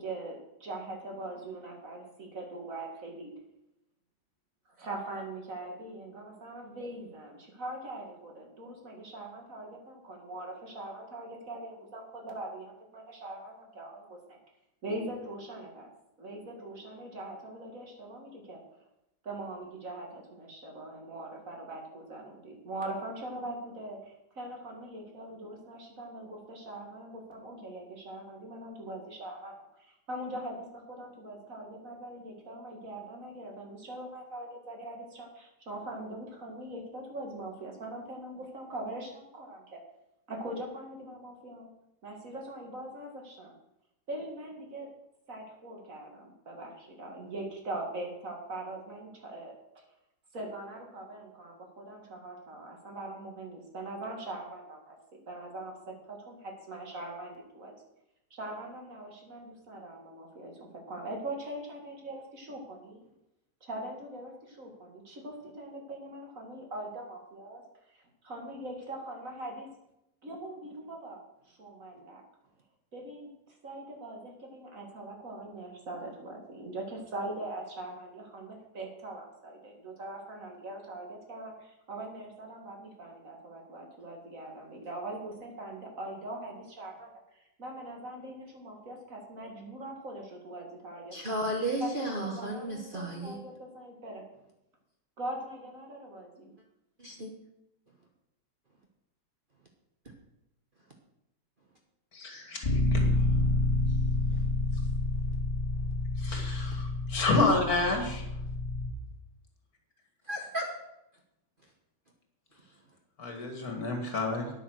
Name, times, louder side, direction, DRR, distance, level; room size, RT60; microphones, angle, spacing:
voice 1, 0.0-3.3 4.7-14.4 14.8-15.9 16.2-18.6 19.2-39.8 40.3-41.7 42.0-43.5 44.1-44.9 45.3-49.5 50.3-55.0 55.3-57.8 58.3-63.1 63.6-67.6 68.3-69.7 70.2-71.2 71.5-72.2 72.9-87.1 87.6-91.4 91.8-94.2 95.2-96.5, right 1 dB, 50° right, 1 dB, 2.3 m, -42 dB
voice 2, 91.1-93.4 97.0-97.3 110.3-110.7, right 1 dB, 30° right, 1 dB, 1.4 m, -33 dB
voice 3, 102.1-103.0 106.2-108.3 113.2-114.5, left 3 dB, 55° left, 3 dB, 2.4 m, -29 dB
Bass guitar, 102.6-108.9, left 2 dB, 30° left, 2.1 m, -29 dB
9.5 x 8.6 x 6.4 m, 0.86 s
omnidirectional pair, 1.9 m